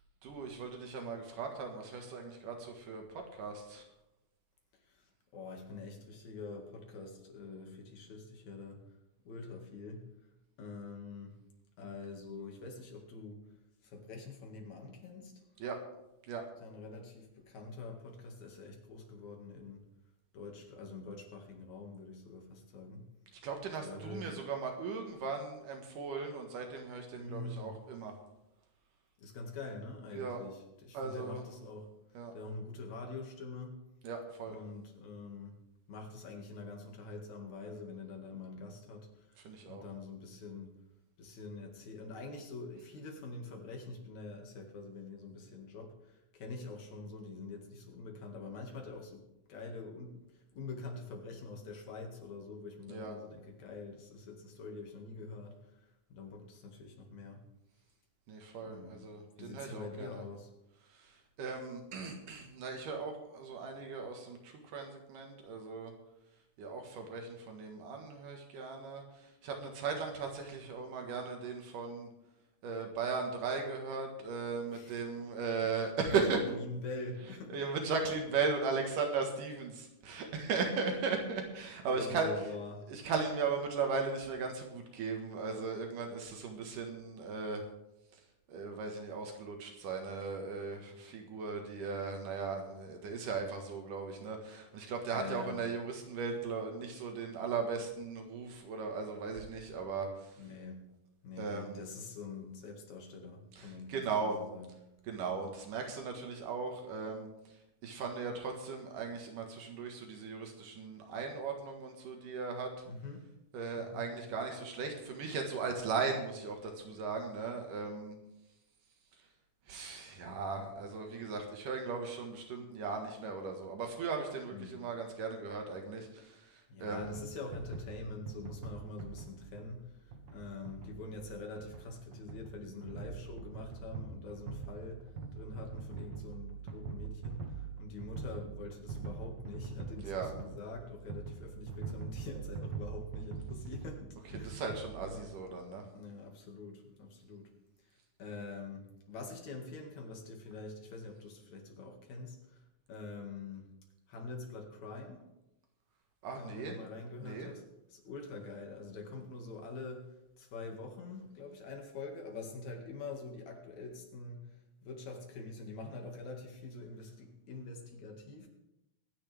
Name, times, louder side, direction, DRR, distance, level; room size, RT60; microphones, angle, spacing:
voice 1, 0.2-3.0 3.4-3.8 15.6-15.8 16.3-16.4 23.4-28.1 30.1-30.4 30.9-31.4 32.1-32.3 34.0-34.6 39.4-39.8 52.9-53.1 58.3-60.2 61.4-65.9 66.6-69.0 69.4-72.1 72.6-76.4 77.5-82.3 82.9-87.6 88.5-100.3 101.4-101.8 103.6-104.4 105.1-107.3 107.8-112.7 113.5-118.2 119.7-127.2 140.0-140.3 144.3-145.8 156.2-156.8 157.2-157.5, right 4 dB, 80° right, 3 dB, 3.2 m, -37 dB
voice 2, 5.3-8.8 9.2-10.0 10.6-11.4 11.8-13.4 13.8-15.3 16.6-19.9 20.3-23.0 23.8-24.4 27.1-27.8 29.2-31.9 32.3-33.8 34.5-35.6 35.9-39.4 39.7-40.8 41.2-50.2 50.5-55.6 56.1-57.4 58.6-59.1 59.4-60.5 74.7-75.0 76.1-77.6 81.9-82.9 95.1-95.6 100.4-100.8 101.2-104.7 112.9-113.3 113.8-114.0 124.5-124.8 126.7-144.6 145.0-145.3 145.9-147.5 148.2-152.6 152.9-153.7 154.1-155.3 156.3-157.6 157.9-164.6 164.8-168.5, left 3 dB, 65° left, 2 dB, 3.3 m, -45 dB
sound 1, 127.0-145.4, right 5 dB, 65° right, 1.1 m, -44 dB
23.0 x 10.0 x 3.5 m, 0.91 s
omnidirectional pair, 3.7 m